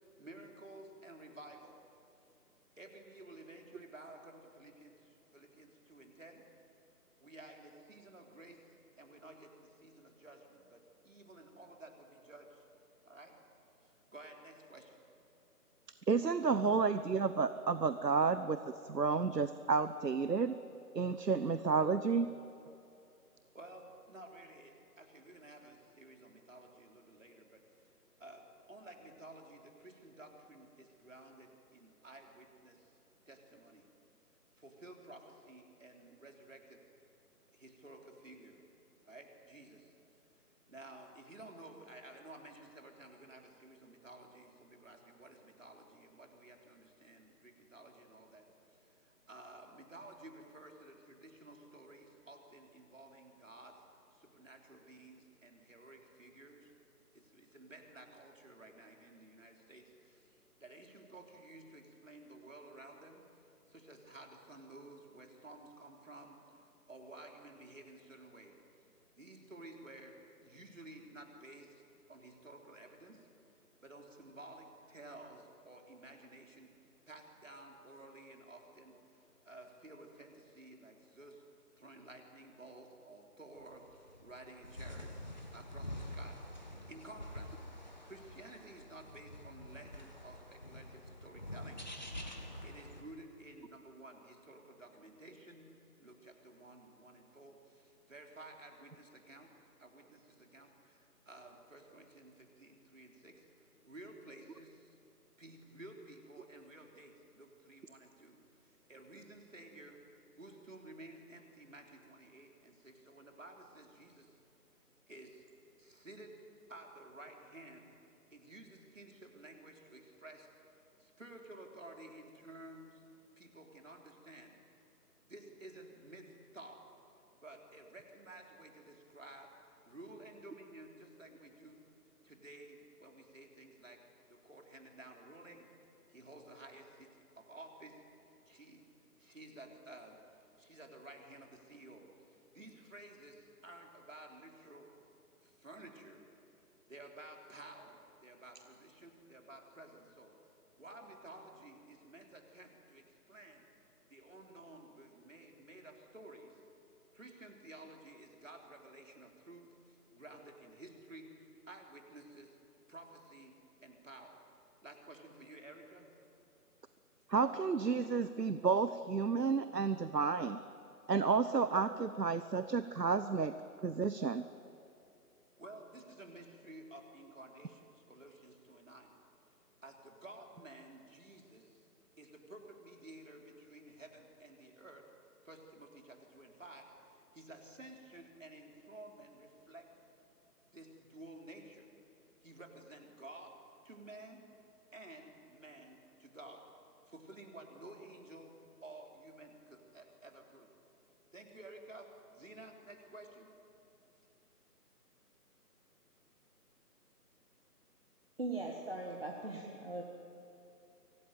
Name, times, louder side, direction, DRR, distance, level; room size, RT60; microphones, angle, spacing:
voice 1, 0.2-1.8 2.8-6.4 7.2-8.7 9.0-12.6 13.1-13.4 13.8-15.0 23.5-27.9 28.2-33.0 33.3-33.9 34.6-36.8 37.5-38.6 39.0-39.9 40.7-48.5 48.7-53.8 54.1-56.7 57.1-63.3 63.7-66.4 66.9-68.6 69.2-71.8 72.1-73.3 73.8-76.7 77.1-79.0 79.5-81.4 81.8-85.1 85.5-87.6 88.1-92.3 92.6-95.7 96.0-99.5 99.8-103.5 103.8-105.0 105.4-108.4 108.6-110.0 110.4-114.4 115.1-115.5 115.8-116.3 116.7-117.9 118.3-120.5 121.0-123.0 123.4-124.6 125.2-126.8 127.4-129.5 129.9-131.8 132.2-134.0 134.3-135.7 136.1-138.0 138.5-138.8 139.2-140.2 140.6-144.9 145.4-146.2 146.9-150.4 150.8-153.7 154.1-156.6 157.1-161.3 161.6-162.6 162.9-164.4 164.8-166.1 175.6-179.2 179.8-181.9 182.2-185.1 185.4-189.9 190.7-191.9 192.4-193.5 193.8-194.4 194.9-196.6 197.1-198.5 198.8-200.7 201.3-203.6, right 2 dB, 55° right, 2 dB, 3.6 m, -54 dB
voice 2, 16.1-18.6 18.9-20.6 20.9-22.3 167.3-170.6 171.1-173.5 173.8-174.4, right 5 dB, 85° right, 12 dB, 1.1 m, -31 dB
sound 1, 83.5-93.0, left 1 dB, 30° left, 1.6 m, -47 dB
voice 3, 208.4-210.0, right 2 dB, 35° right, 0 dB, 1.9 m, -40 dB
25.0 x 17.5 x 9.1 m, 2.8 s
figure-of-eight pair, 175°, 47 cm